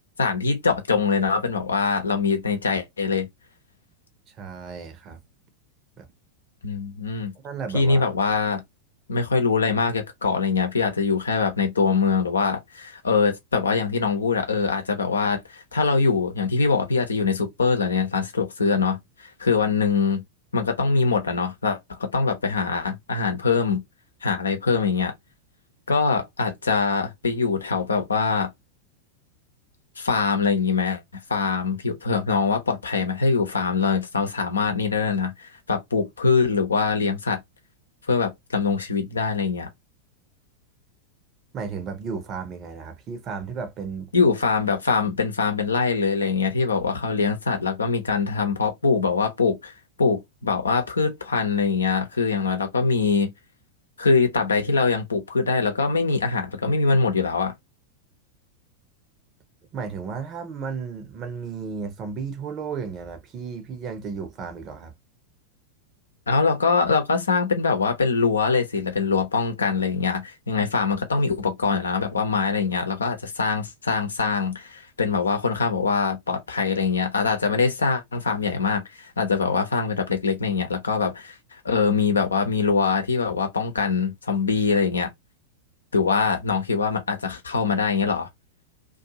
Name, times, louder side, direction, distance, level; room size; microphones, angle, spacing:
voice 1, 0.2-3.3 6.6-7.3 7.7-8.6 9.1-19.0 19.4-20.2 20.5-23.8 24.2-25.1 25.9-28.5 30.0-31.0 31.3-37.4 38.1-39.7 44.1-49.7 50.0-53.3 54.0-57.5 66.3-81.3 81.6-85.1 85.9-88.3, left 4 dB, 75° left, 0.7 m, -23 dB
voice 2, 4.3-5.2 6.0-6.1 7.4-8.0 41.5-44.1 59.7-64.9, right 5 dB, 30° right, 0.7 m, -34 dB
2.5 x 2.3 x 2.8 m
figure-of-eight pair, 90°, 0 cm